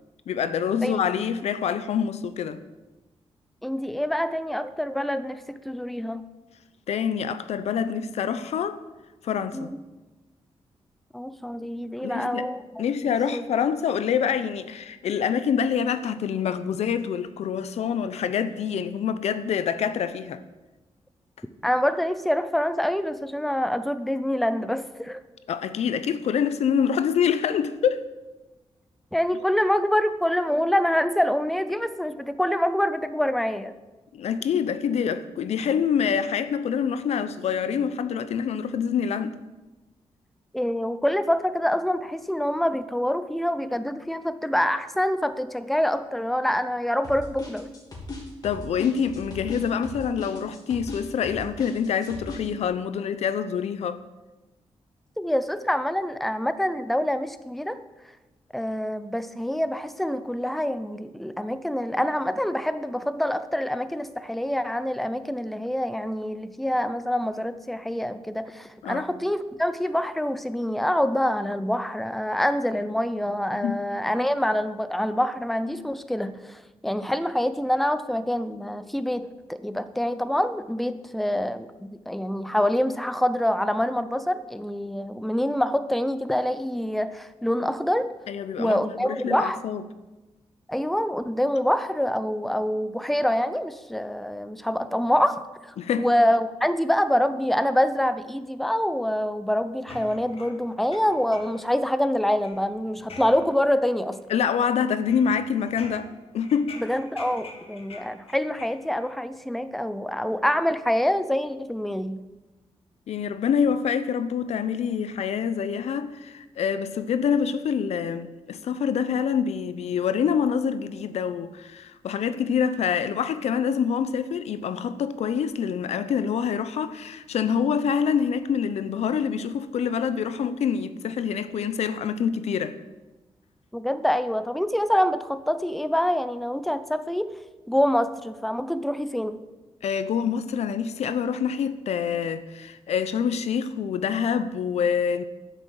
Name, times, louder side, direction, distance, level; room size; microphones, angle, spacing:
voice 1, 0.3-2.6 6.9-8.8 9.2-9.7 12.0-12.5 12.8-20.4 25.5-28.0 34.1-39.4 48.4-54.0 68.8-69.1 73.6-73.8 88.3-89.8 95.8-96.1 104.3-106.7 113.1-132.8 139.8-145.2, left 7 dB, 90° left, 0.6 m, -26 dB
voice 2, 3.6-5.4 5.6-6.2 9.5-9.8 11.1-13.4 21.6-25.2 29.1-33.8 40.5-47.7 55.2-57.8 58.5-88.1 88.6-89.6 90.7-95.4 96.0-104.2 106.8-112.2 133.7-137.4 137.7-139.4, equal, ahead, 0.6 m, -26 dB
sound 1, 47.0-52.5, left 3 dB, 35° left, 3.1 m, -37 dB
sound 2, 99.9-101.8 102.1-103.8 104.1-104.7 105.0-109.1, left 3 dB, 60° left, 1.6 m, -46 dB
11.0 x 6.7 x 7.6 m
wide cardioid pair, 110°, 11 cm